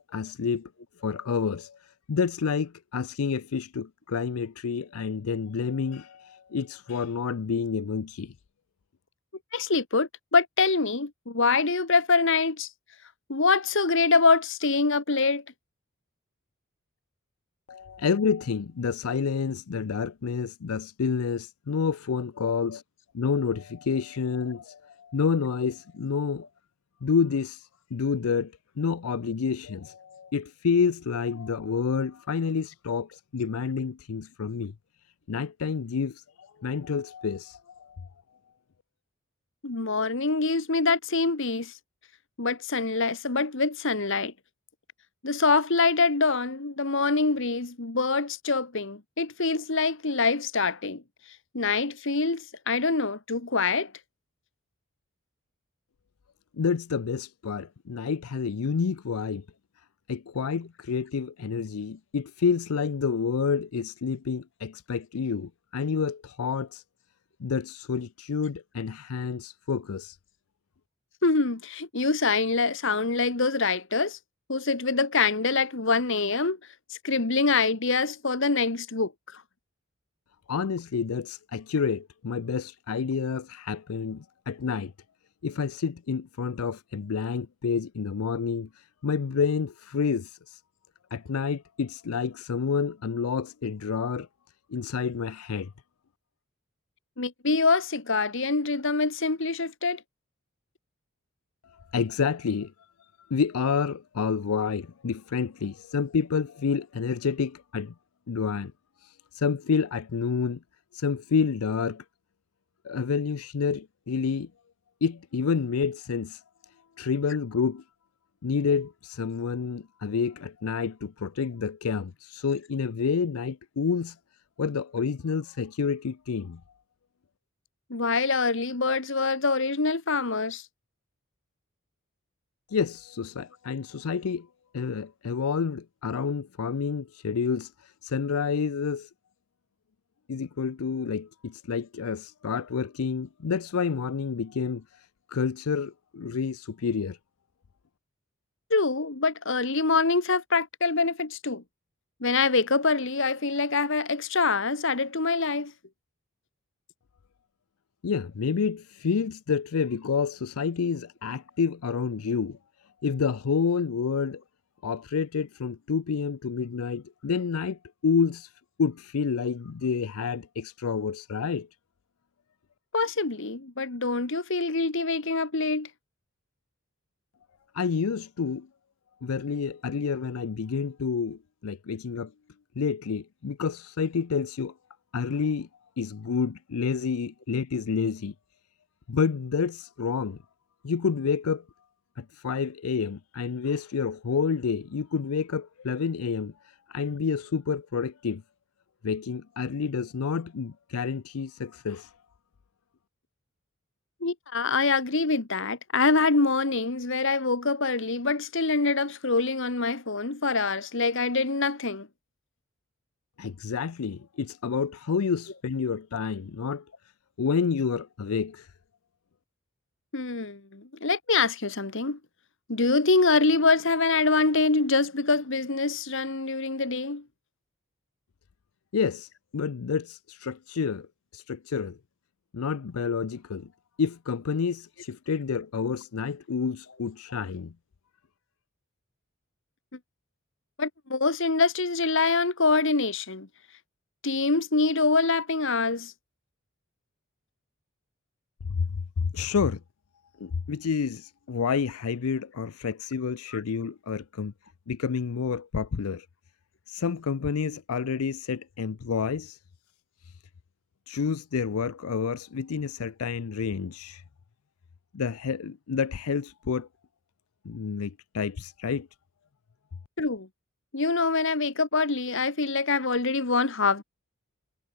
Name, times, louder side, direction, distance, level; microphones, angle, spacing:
voice 1, 0.1-0.7 1.0-8.3 17.7-22.8 23.1-26.5 27.0-34.7 35.3-38.1 56.5-59.5 60.1-66.8 67.4-70.2 80.5-84.9 85.4-90.6 91.1-94.3 94.7-95.7 101.6-102.7 103.3-107.9 108.3-108.7 109.0-110.6 110.9-112.0 112.8-114.5 115.0-116.4 117.0-117.8 118.4-124.2 124.6-126.6 132.7-134.5 134.7-139.1 140.3-147.2 158.0-162.6 163.0-164.4 164.8-168.5 168.8-171.7 177.7-178.7 179.2-182.3 182.8-184.7 185.1-185.7 186.0-188.3 189.1-190.4 190.8-191.6 192.2-198.4 199.0-202.1 213.4-216.8 217.4-218.7 228.9-231.1 231.3-232.0 232.5-233.7 234.0-237.7 248.7-249.8 250.4-254.5 254.9-256.3 256.9-259.6 261.1-264.2 265.1-266.9 267.6-269.1, left 6 dB, 90° left, 0.5 m, -29 dB
voice 2, 9.5-12.7 13.3-15.4 39.6-41.7 42.4-44.3 45.2-51.0 51.5-53.9 71.2-74.2 74.5-76.6 76.9-79.4 97.2-100.0 127.9-130.6 148.7-151.6 152.2-155.7 172.9-175.9 204.2-212.1 220.1-222.2 222.7-227.2 240.8-243.5 244.2-246.1 253.5-253.6 270.2-270.5 270.9-274.0, left 4 dB, 60° left, 1.5 m, -25 dB
head